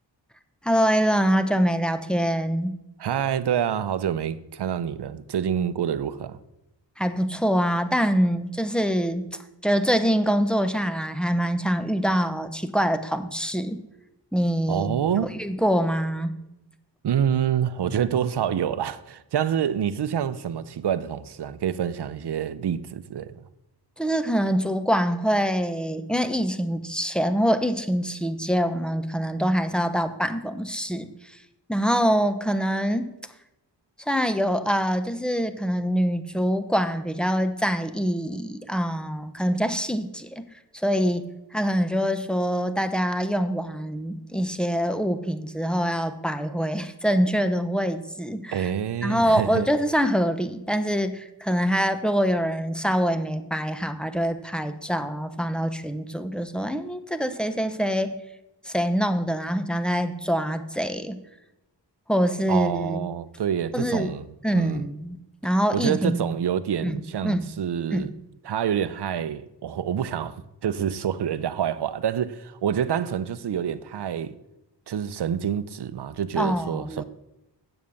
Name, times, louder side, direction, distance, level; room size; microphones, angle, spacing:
voice 1, 0.6-2.8 7.0-9.3 9.6-13.8 14.3-16.3 24.0-31.4 31.7-33.1 34.0-40.5 40.7-48.7 49.0-58.2 58.6-61.2 62.1-63.1 63.7-64.1 64.4-66.2 66.8-67.0 67.2-67.5 67.9-68.1 76.3-77.0, equal, ahead, 1.0 m, -25 dB
voice 2, 3.0-6.4 14.7-15.3 17.0-23.4 48.5-49.7 62.5-64.3 64.5-64.8 65.7-68.1 68.4-74.4 74.9-77.0, right 9 dB, 65° right, 0.7 m, -27 dB
7.9 x 7.3 x 7.1 m
cardioid pair, 60°, 44 cm